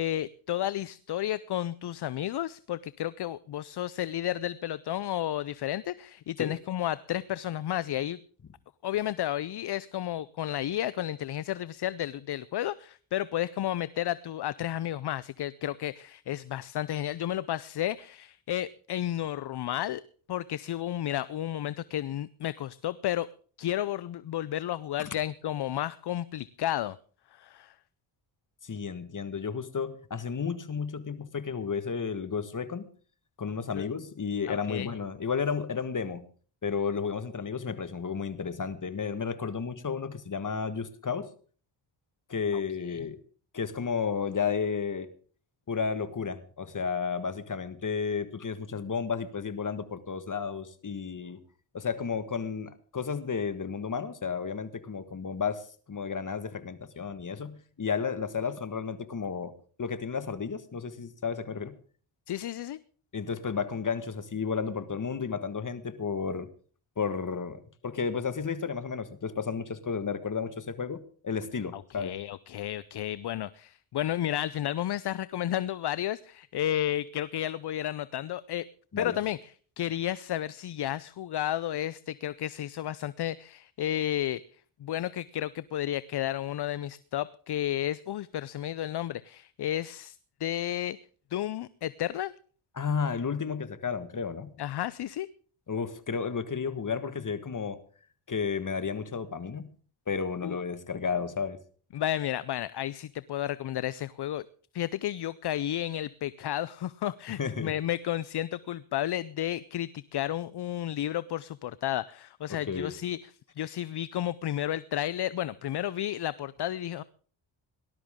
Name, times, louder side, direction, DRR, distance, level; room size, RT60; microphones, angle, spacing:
voice 1, 0.0-8.2 8.8-20.0 20.3-23.3 23.6-27.0 27.3-27.7 33.7-33.8 34.5-34.9 42.9-43.1 62.3-62.8 71.7-78.7 79.0-79.4 79.8-84.4 84.8-91.0 91.3-92.3 94.6-95.3 100.4-100.6 101.9-104.4 104.7-113.3 113.6-117.0, left 12 dB, 55° left, 19 dB, 0.6 m, -32 dB
voice 2, 28.6-32.9 33.4-36.3 36.6-41.3 42.3-43.2 43.5-45.1 45.7-51.4 51.7-61.8 63.1-66.5 67.0-72.1 78.9-79.2 92.7-94.5 95.7-97.8 98.3-99.7 100.1-101.6 107.3-107.7 112.5-112.9, left 6 dB, 40° left, 12 dB, 1.6 m, -32 dB
18.5 x 12.5 x 3.7 m, 0.42 s
cardioid pair, 60°, 49 cm